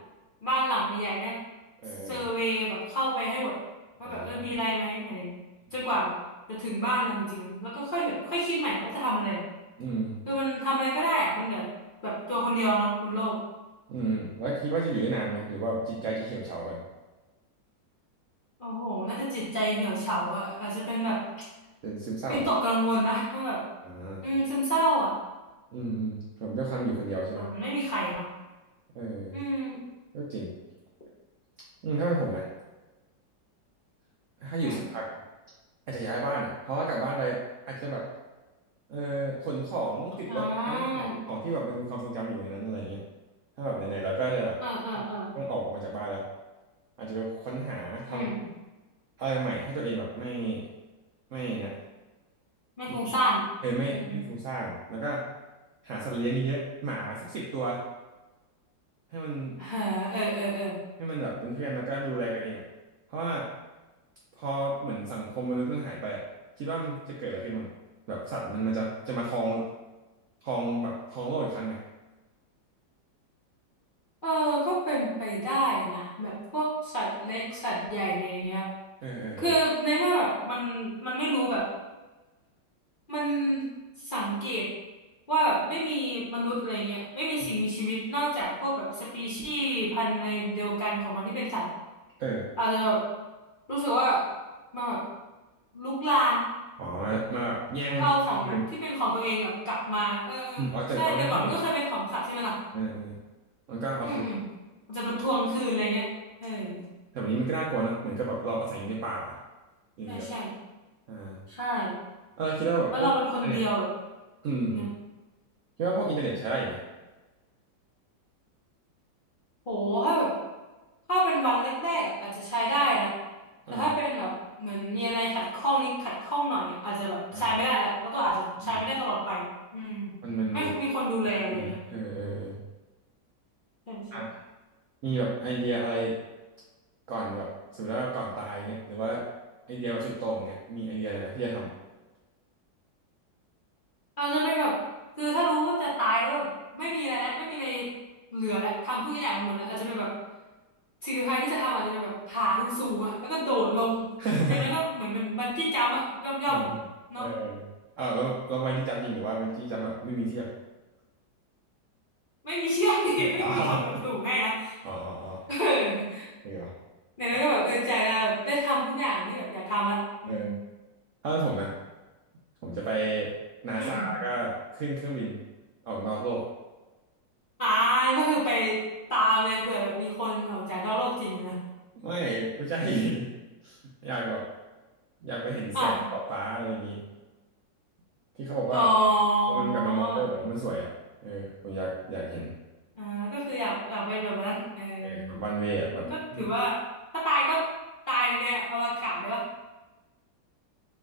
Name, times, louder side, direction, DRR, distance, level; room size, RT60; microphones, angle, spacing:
voice 1, 0.4-1.3 2.0-3.5 4.0-5.3 5.7-6.2 6.5-9.4 10.3-11.7 12.0-13.3 18.6-21.2 22.3-23.6 24.2-25.1 27.3-28.3 29.3-29.8 34.6-34.8 40.3-41.1 44.6-45.3 48.1-48.4 52.8-53.4 53.9-54.2 59.6-60.8 74.2-78.7 79.4-81.6 83.1-83.6 84.0-84.7 85.3-91.7 92.6-93.0 93.7-94.2 94.7-95.0 95.7-96.5 98.0-100.7 101.0-102.6 104.0-104.4 104.9-106.1 106.4-106.8 110.1-110.5 111.5-112.0 112.9-113.9 114.7-114.9 119.7-120.3 121.1-123.1 123.7-124.3 124.6-129.5 129.7-130.1 130.5-131.8 133.9-134.2 144.2-144.7 145.2-146.5 146.7-147.9 148.3-150.1 151.0-154.1 154.5-156.7 157.1-157.3 162.4-164.8 165.5-166.3 167.2-170.5 173.7-174.1 177.6-178.8 179.1-181.6 185.7-186.1 188.7-190.3 193.0-195.3 195.9-196.8 197.1-197.6 198.1-199.4, right 1 dB, 40° left, -8 dB, 0.7 m, -28 dB
voice 2, 1.8-2.3 4.0-4.5 9.8-10.2 13.9-16.8 21.8-22.5 23.8-24.3 25.7-27.5 28.9-29.4 30.1-30.5 31.8-32.5 34.4-35.1 35.9-37.4 37.7-38.0 38.9-43.0 43.6-44.6 45.3-46.2 47.0-48.3 49.2-50.7 51.3-51.7 52.9-53.1 53.6-55.2 55.8-57.8 59.1-59.6 61.0-62.6 63.1-63.5 64.4-66.2 66.6-67.7 68.1-69.7 70.4-71.8 79.0-79.5 92.2-92.5 96.8-98.1 98.4-98.7 100.6-101.5 102.7-103.2 103.7-104.2 107.1-109.4 110.0-110.3 111.1-111.4 112.4-113.1 113.4-113.6 114.4-114.9 115.8-116.8 123.7-123.9 127.3-127.5 128.6-128.8 130.2-130.7 131.5-132.6 134.1-134.3 135.0-136.2 137.1-139.3 139.7-141.7 154.2-154.7 156.5-156.6 157.2-157.7 158.0-160.5 163.4-164.0 164.8-165.4 166.4-166.7 170.3-170.6 171.2-171.7 172.6-173.3 173.6-175.4 175.8-176.4 182.0-183.3 183.6-184.5 185.2-187.1 188.4-188.9 189.5-190.9 191.2-192.5 195.0-196.5, right 3 dB, 90° right, -3 dB, 0.6 m, -31 dB
3.2 x 3.2 x 3.6 m, 1.1 s
omnidirectional pair, 2.0 m